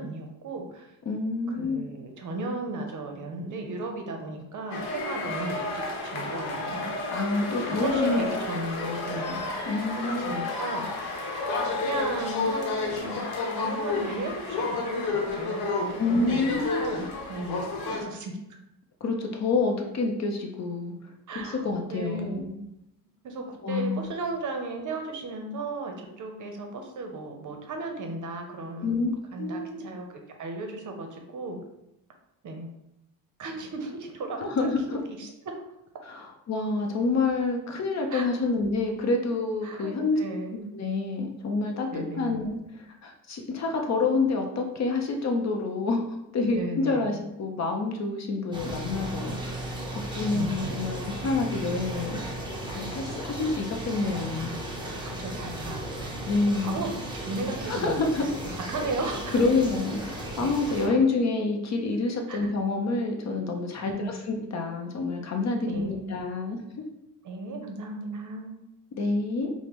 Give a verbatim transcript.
아니었고 음. 그 저녁 나절이었는데 유럽이다 보니까 해가 너무 일찍 진 거예요. 아 또 여섯 시 그러시네요. 정도 음. 되니까 그냥 너무 음. 그렇죠. 더 어둡게 느껴지고 그랬을 것 같아요. 네. 그래서 그때 와. 버스 정류장에 세워 주시면서 저쪽에서 "버스 뭐 뭐 타면 된다. 그럼 간다. 음. 기차역." 이렇게 알려 주셔 가지고 네. 같이 돌아갔던 기억이 있어요. 와 정말 큰일 날 뻔하셨는데 그래도 그 현지 네. 네 정말 네네. 따뜻한 지 차가 더러운데 어떡해 하실 정도로 되게 네네. 친절하시고 마음 좋으신 분을 만나서 덕분에 정말 편안하게 여행을 하실 수 하실 수 있었겠네요. 그쵸. 다행하고. 네. 아우 군대 같지도 않았네요. 그러네요. 아 저 여행 중에 이 길 잃으셨던 경험을 저는 너무 잘 들었습니다. 정말 네. 감사드립니다. 네. 감사합니다. 네.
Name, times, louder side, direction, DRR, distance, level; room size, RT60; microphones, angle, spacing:
voice 1, 0.0-0.9 1.5-6.9 7.7-9.4 9.9-11.1 11.8-18.4 21.3-21.6 21.9-22.6 23.2-31.6 32.4-32.7 33.4-35.5 38.1-38.3 39.6-40.7 41.9-42.4 46.5-47.2 50.3-50.8 55.1-56.2 56.6-58.0 58.4-59.4 62.3-62.5 63.8-64.1 65.6-66.1 67.2-68.6, right 2 dB, 50° right, 3 dB, 0.7 m, -35 dB
voice 2, 1.1-1.9 7.1-8.3 9.1-10.3 16.0-17.1 19.0-20.9 21.3-22.4 23.6-24.1 28.8-29.1 29.4-29.9 34.4-35.0 36.1-40.2 40.5-46.0 46.3-49.4 50.2-52.2 52.6-54.6 56.2-56.8 57.7-58.3 59.3-66.8 68.9-69.5, left 3 dB, 45° left, 3 dB, 0.6 m, -28 dB
sound 1, 4.7-18.0, left 3 dB, 75° left, 0.9 m, -31 dB
sound 2, 48.5-60.9, right 1 dB, 10° right, 0.7 m, -35 dB
5.0 x 2.1 x 3.0 m, 0.85 s
cardioid pair, 130°, 38 cm